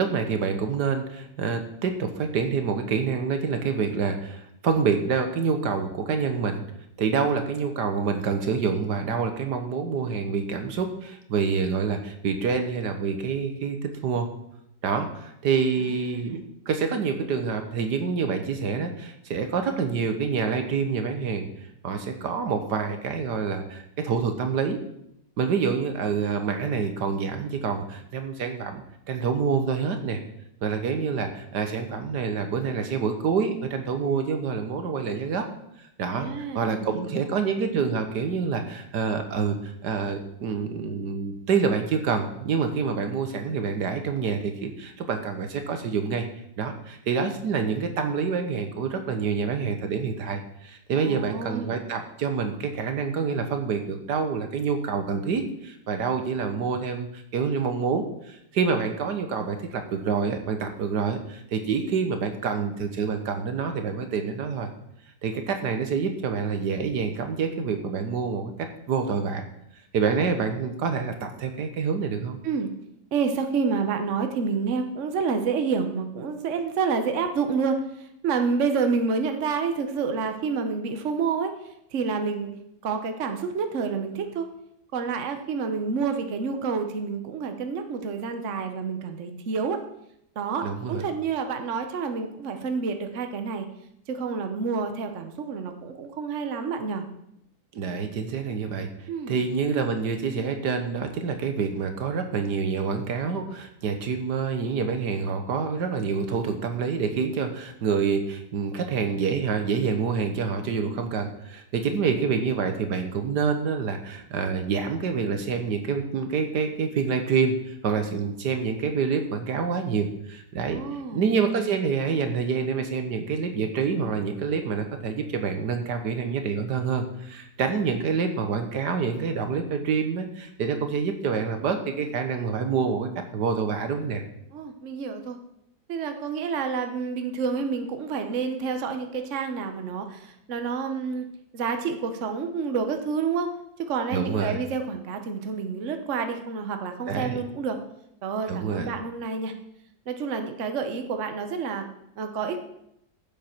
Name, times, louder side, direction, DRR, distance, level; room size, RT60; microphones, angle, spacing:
voice 1, 0.0-6.6 7.0-14.3 14.8-16.4 16.7-21.5 21.8-24.8 25.4-30.2 30.6-35.5 36.0-36.3 36.5-46.2 46.6-64.7 65.2-68.5 68.9-69.4 69.9-72.4 90.6-91.0 97.7-98.9 99.3-120.8 121.1-134.2 144.1-144.6 147.1-147.4 148.5-148.9, right 5 dB, 75° right, 6 dB, 1.7 m, -27 dB
voice 2, 15.9-16.4 36.0-37.3 50.9-51.8 72.4-72.7 73.1-82.5 82.8-84.5 84.9-89.8 90.3-93.7 94.1-97.0 99.1-99.4 120.6-121.2 134.5-135.4 135.9-141.3 141.5-143.5 143.9-147.8 148.2-149.5 150.1-151.9 152.2-152.6, right 5 dB, 50° right, 6 dB, 1.2 m, -29 dB
14.5 x 7.4 x 4.5 m, 0.78 s
omnidirectional pair, 1.8 m